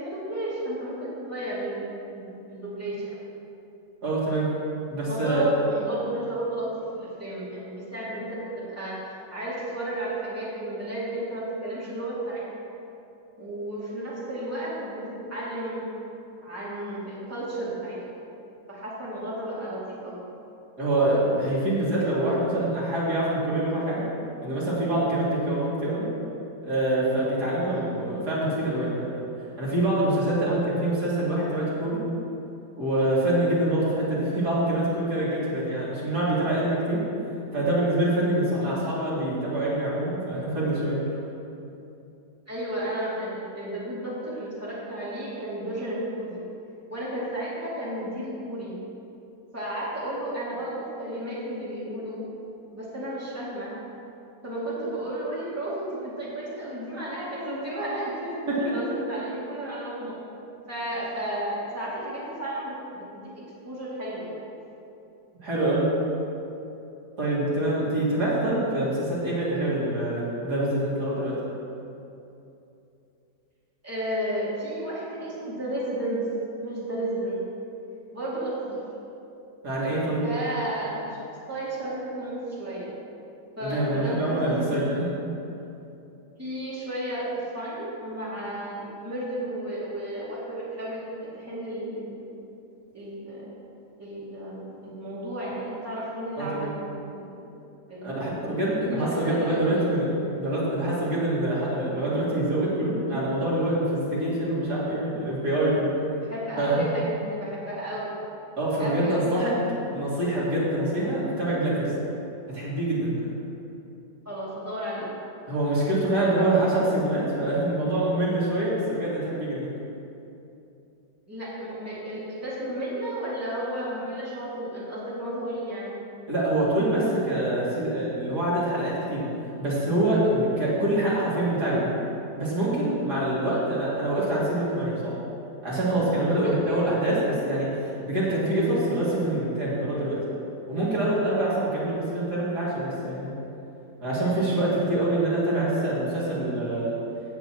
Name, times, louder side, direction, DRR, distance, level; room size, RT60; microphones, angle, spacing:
voice 1, 0.0-3.0 5.1-9.0 9.3-12.4 13.4-15.9 16.4-18.0 18.7-20.2 27.6-28.0 30.4-30.6 42.5-46.4 46.9-48.7 49.5-52.2 52.7-53.7 54.4-60.1 60.7-64.3 73.8-76.2 76.5-77.4 78.1-78.8 80.1-81.2 81.5-82.9 83.6-84.8 86.4-91.1 91.3-92.3 92.9-93.4 94.0-97.5 97.9-98.4 98.8-99.9 106.3-108.1 108.8-109.6 114.3-115.1 116.1-116.6 121.3-126.0 136.4-136.9, right 1 dB, 10° right, -9 dB, 2.5 m, -33 dB
voice 2, 4.0-4.5 4.9-5.4 20.8-24.1 24.4-26.0 26.6-29.1 29.6-32.0 32.8-37.0 37.5-41.0 58.5-58.7 65.4-65.8 67.2-71.3 79.6-80.2 83.6-85.1 96.4-96.7 98.0-105.9 106.6-106.7 108.6-109.5 109.9-111.9 112.5-113.1 115.5-119.7 126.3-129.3 129.6-131.9 132.3-135.1 135.6-140.2 140.7-143.3 144.0-146.9, right 1 dB, 70° right, -9 dB, 3.4 m, -25 dB
16.0 x 8.8 x 3.1 m, 2.8 s
omnidirectional pair, 1.8 m